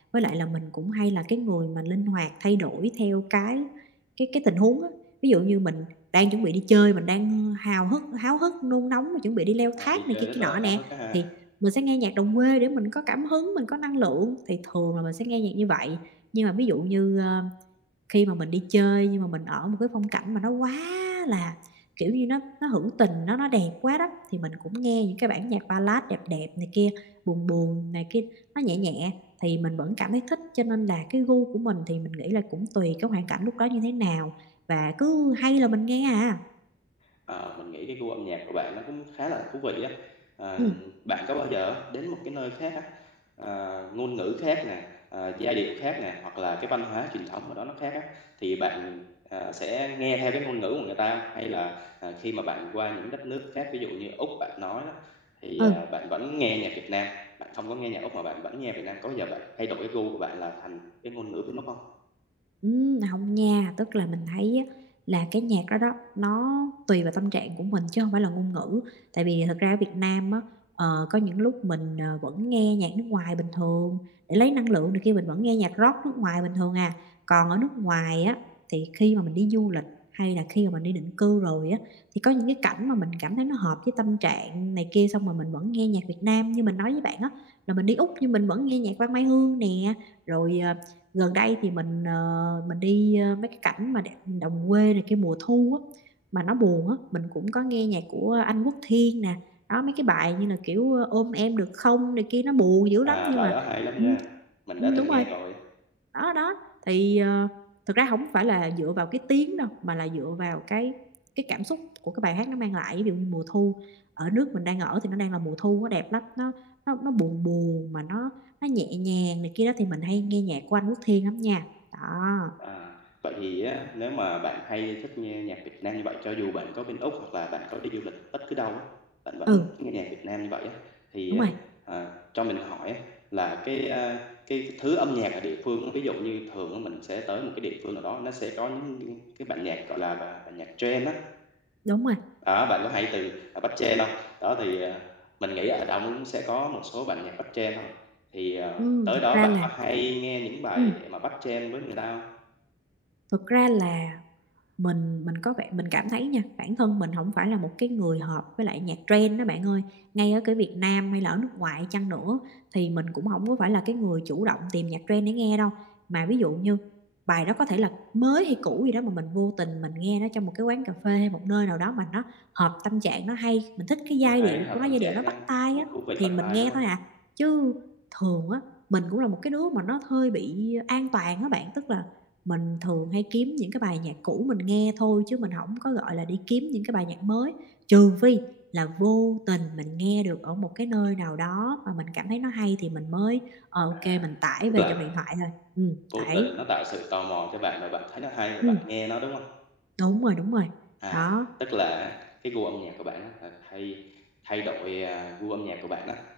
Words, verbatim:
Với lại là mình cũng hay là cái người mà linh hoạt thay đổi theo cái cái cái tình huống á. Ví dụ như mình đang chuẩn bị đi chơi, mình đang hào hức háo hức, nôn nóng mà chuẩn bị đi leo thác này kia kia rất nọ là nè, háo hức á ha. thì mình sẽ nghe nhạc đồng quê để mình có cảm hứng, mình có năng lượng, thì thường là mình sẽ nghe nhạc như vậy. Nhưng mà ví dụ như, ơ, khi mà mình đi chơi nhưng mà mình ở một cái phong cảnh mà nó quá là, kiểu như, nó nó hữu tình, nó nó đẹp quá đó, thì mình cũng nghe những cái bản nhạc ballad đẹp đẹp này kia, buồn buồn này kia, nó nhẹ nhẹ thì mình vẫn cảm thấy thích. Cho nên là cái gu của mình thì mình nghĩ là cũng tùy cái hoàn cảnh lúc đó như thế nào, và cứ hay là mình nghe à. Ờ, mình nghĩ cái gu âm nhạc của bạn nó cũng khá là thú vị á. Ờ, Ừm. bạn có bao giờ á, đến một cái nơi khác á, ờ, ngôn ngữ khác nè, ờ, giai điệu khác nè, hoặc là cái văn hóa truyền thống ở đó nó khác á, thì bạn, ờ, sẽ nghe theo cái ngôn ngữ của người ta hông? Hay là, ờ, khi mà bạn qua những đất nước khác, ví dụ như Úc bạn nói đó, thì, Ừ. ờ, bạn vẫn nghe nhạc Việt Nam, bạn không có nghe nhạc Úc mà bạn vẫn nghe Việt Nam, có bao giờ bạn thay đổi cái gu của bạn là thành cái ngôn ngữ bên Úc hông? Ừm, hông nha, tức là mình thấy á là cái nhạc đó đó, nó tùy vào tâm trạng của mình chứ hông phải là ngôn ngữ. Tại vì thật ra ở Việt Nam á, ờ, có những lúc mình, ờ, vẫn nghe nhạc nước ngoài bình thường, để lấy năng lượng này kia, mình vẫn nghe nhạc rock nước ngoài bình thường à. Còn ở nước ngoài á, thì khi mà mình đi du lịch hay là khi mà mình đi định cư rồi á, thì có những cái cảnh mà mình cảm thấy nó hợp với tâm trạng này kia, xong rồi mình vẫn nghe nhạc Việt Nam. Như mình nói với bạn á, là mình đi Úc nhưng mình vẫn nghe nhạc Văn Mai Hương nè, rồi, ờ, gần đây thì mình, ờ, mình đi, ơ, mấy cái cảnh mà đẹp đồng quê này kia mùa thu á, mà nó buồn á, mình cũng có nghe nhạc của anh Quốc Thiên nè. Đó, mấy cái bài như là, kiểu, ơ, "Ôm Em Được Không" này kia nó buồn dữ lắm À, nhưng bài mà đó hay lắm ừm, nha, mình đã ừm, đúng từng rồi. nghe rồi. Đó, đó, thì, ờ, thực ra hổng phải là dựa vào cái tiếng đâu, mà là dựa vào cái cái cảm xúc của cái bài hát nó mang lại. Ví dụ như mùa thu, ở nước mình đang ở thì nó đang là mùa thu, nó đẹp lắm, nó nó nó buồn buồn mà nó nó nhẹ nhàng này kia đó, thì mình hay nghe nhạc của anh Quốc Thiên lắm nha. Đó. À, vậy thì á, nếu mà bạn hay thích nghe nhạc Việt Nam như vậy, cho dù bạn có bên Úc hoặc là bạn có đi du lịch bất cứ đâu á, bạn vẫn Ừ. nghe nhạc Việt Nam như vậy á, thì Đúng á, rồi. à, cho mình hỏi á là cái, a, cái thứ âm nhạc ở địa phương á, ví dụ như thường á mình sẽ tới một cái địa phương nào đó, nó sẽ có những cái cái bản nhạc, gọi là, là bản nhạc trend á. Đúng rồi. Đó, bạn có hay từ, à, bắt trend hông? Đó, thì, à, mình nghĩ ở đâu cũng sẽ có một số bản nhạc bắt trend thôi, thì, ờ, Ừm, tới thực đó ra bạn là có hay nghe những bài ừm. để mà bắt trend với người ta hông? Thực ra là mình mình có vẻ mình cảm thấy nha, bản thân mình hổng phải là một cái người hợp với lại nhạc trend đó bạn ơi. Ngay ở cái Việt Nam hay là ở nước ngoài chăng nữa thì mình cũng hổng có phải là cái người chủ động tìm nhạc trend để nghe đâu. Mà ví dụ như bài đó có thể là mới hay cũ gì đó mà mình vô tình mình nghe nó trong một cái quán cà phê hay một nơi nào đó mà nó hợp tâm trạng, nó hay, mình thích cái giai Hay, điệu hợp của nó, tâm giai điệu nó trạng bắt ha, tai nó á, thú vị, thì bắt mình tai, nghe đúng thôi hông? à. Chứ thường á, mình cũng là một cái đứa mà nó hơi bị an toàn á bạn, tức là mình thường hay kiếm những cái bài nhạc cũ mình nghe thôi chứ mình hổng có, gọi là, đi kiếm những cái bài nhạc mới. Trừ phi là vô tình mình nghe được ở một cái nơi nào đó mà mình cảm thấy nó hay thì mình mới, ờ, ô kê, À, mình tải tức về trong điện là thoại thôi. Ừm, vô tình đấy. nó tạo sự tò mò cho bạn và bạn thấy nó hay và bạn Ừm. nghe nó, đúng hông? Đúng rồi, đúng rồi. À, Đó. tức là á, cái gu âm nhạc của bạn á là thay thay đổi, à, gu âm nhạc của bạn á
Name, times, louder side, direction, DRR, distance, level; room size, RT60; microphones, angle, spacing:
voice 1, 0.1-3.7 4.2-4.9 5.2-5.9 6.1-10.8 11.1-11.3 11.6-16.0 16.3-17.5 18.1-21.6 22.0-26.9 27.3-28.3 28.5-29.1 29.4-34.3 34.7-36.4 40.6-40.8 55.6-55.8 62.6-64.7 65.1-68.8 69.2-70.4 70.8-74.0 74.3-76.9 77.3-78.4 78.7-79.8 80.1-81.8 82.2-87.3 87.7-90.0 90.3-90.8 91.1-95.8 96.3-99.4 99.7-103.5 104.0-104.2 104.8-105.3 106.1-106.6 106.9-107.5 107.9-110.9 111.4-111.8 112.0-113.8 114.2-116.6 116.9-118.3 118.6-121.6 121.9-122.5 129.5-129.7 131.3-131.5 141.8-142.2 148.8-149.7 150.7-150.9 153.3-154.2 154.8-159.8 160.1-162.4 162.7-165.8 166.1-166.8 167.3-172.2 172.6-175.9 176.2-177.0 177.4-177.8 178.1-178.6 178.9-182.0 182.5-187.5 187.9-188.4 188.7-193.4 193.7-196.5 198.6-198.8 200.0-200.7 201.1-201.5, right 2 dB, 70° right, 12 dB, 1.0 m, -25 dB
voice 2, 9.8-11.2 37.3-39.9 40.4-43.1 43.4-49.0 49.3-57.1 57.4-61.8 103.1-104.2 104.7-105.5 122.6-122.9 123.2-128.8 129.3-131.4 131.9-132.1 132.3-133.0 133.3-134.2 134.5-141.2 142.5-145.1 145.4-147.9 148.3-152.2 174.4-175.4 175.9-176.8 193.9-194.2 194.7-194.9 196.1-199.4 201.0-201.3 201.7-202.1 202.4-204.0 204.4-206.2, left 2 dB, 35° left, 3 dB, 2.8 m, -31 dB
25.5 x 18.5 x 9.5 m, 0.76 s
head